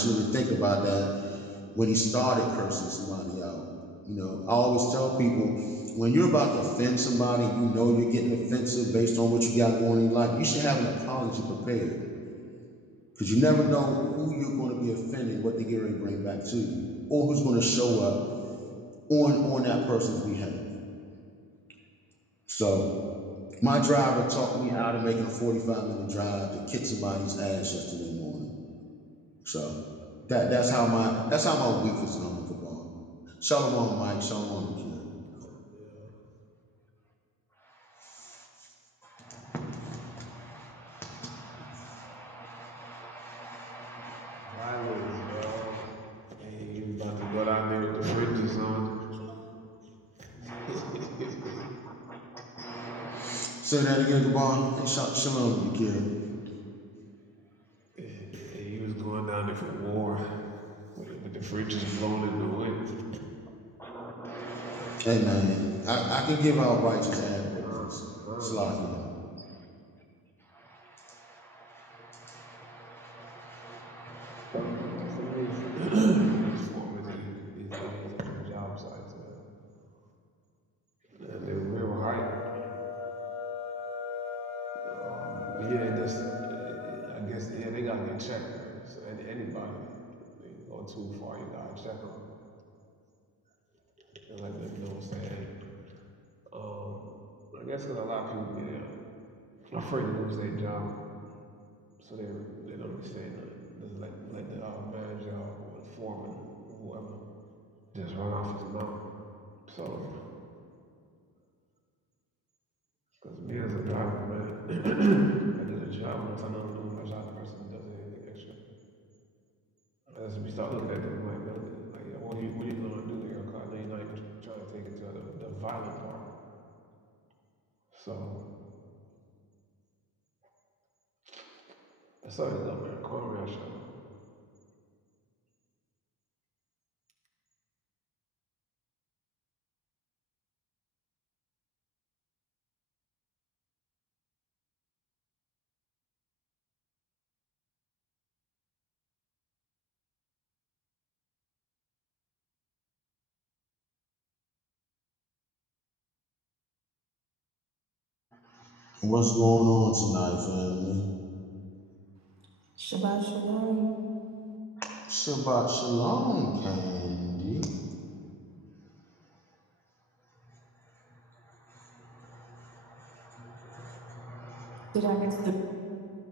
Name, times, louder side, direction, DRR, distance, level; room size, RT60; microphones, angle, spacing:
voice 1, 0.0-3.7 4.0-12.0 13.2-18.2 19.1-20.6 22.5-22.9 23.6-28.5 29.4-29.8 30.3-32.9 33.4-35.0 38.0-38.7 39.0-45.9 47.2-47.5 50.4-51.1 51.4-51.7 52.1-52.2 52.6-56.1 61.7-62.0 63.8-68.0 68.4-69.0 70.5-75.8 77.0-77.2 77.7-77.9 158.5-161.1 164.8-167.7 171.7-174.9, equal, 5° left, -3 dB, 1.1 m, -29 dB
voice 2, 35.3-36.1 44.5-45.8 46.4-49.6 50.2-51.6 58.0-60.5 60.9-63.2 67.4-69.1 74.5-79.4 81.1-82.3 82.5-82.7 84.8-86.2 86.5-89.8 90.4-92.1 94.0-95.7 96.5-97.1 97.5-98.9 99.6-100.9 102.0-107.2 107.9-108.9 109.7-110.3 113.2-118.5 120.1-126.2 127.9-128.4 131.3-131.6 132.2-133.9, right 2 dB, 15° right, 0 dB, 1.7 m, -34 dB
sound 1, 81.9-87.2, left 5 dB, 75° left, 0.9 m, -37 dB
voice 3, 162.8-164.0 174.9-175.5, right 4 dB, 40° right, 1 dB, 1.2 m, -28 dB
13.0 x 12.0 x 3.5 m, 2.4 s
cardioid pair, 100°, 43 cm